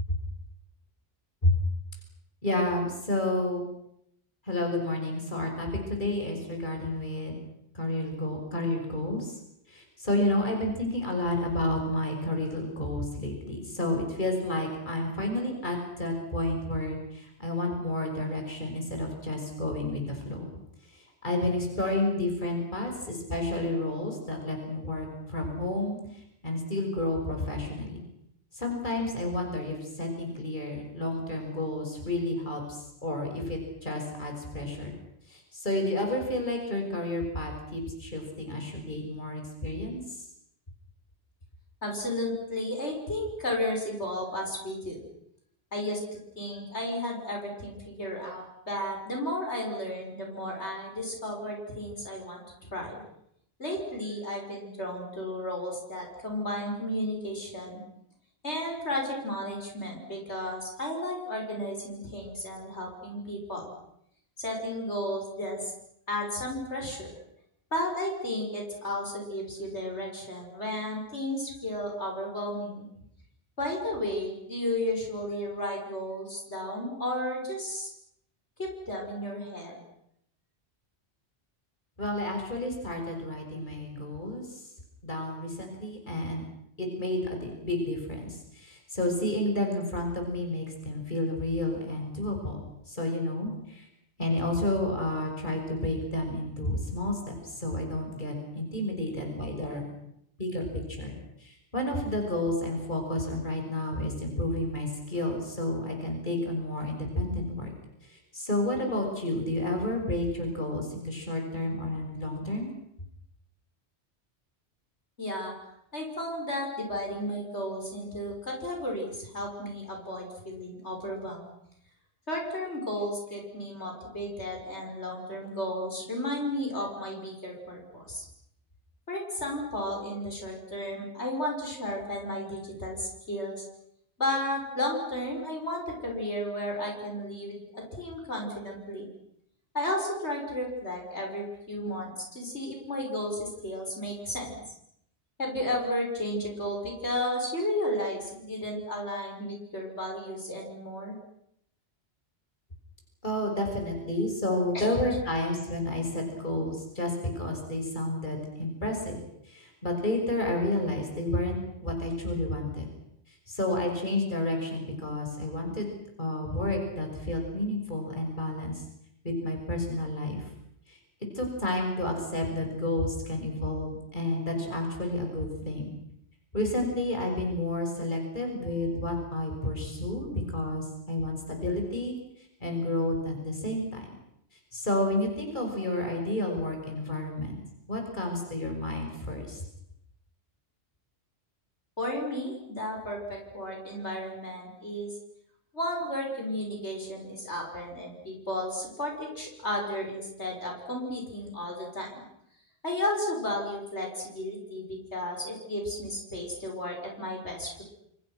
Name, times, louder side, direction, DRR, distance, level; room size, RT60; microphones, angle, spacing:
voice 1, 2.4-3.6 4.4-7.4 7.7-9.4 9.7-20.5 20.9-28.0 28.5-34.9 35.3-40.0 82.0-84.7 85.0-86.4 86.8-92.6 92.9-93.9 94.2-99.9 100.4-107.7 108.0-112.7 153.2-162.9 163.3-165.9 166.2-168.8 169.2-170.5 170.9-171.0 171.3-175.9 176.5-184.1 184.7-187.6 187.9-189.6, left 1 dB, 45° left, 2 dB, 6.1 m, -31 dB
voice 2, 41.8-45.0 45.7-52.4 52.7-52.9 53.6-57.8 58.4-63.7 64.4-65.6 66.1-67.1 67.7-72.9 73.6-77.9 78.6-79.8 115.2-115.5 115.9-121.5 122.3-128.2 129.1-133.6 134.2-139.1 139.7-144.5 145.4-151.1 154.7-154.9 192.0-195.1 195.7-202.2 202.8-207.8, left 1 dB, 75° left, 0 dB, 7.1 m, -33 dB
29.5 x 28.0 x 6.2 m, 0.75 s
omnidirectional pair, 1.1 m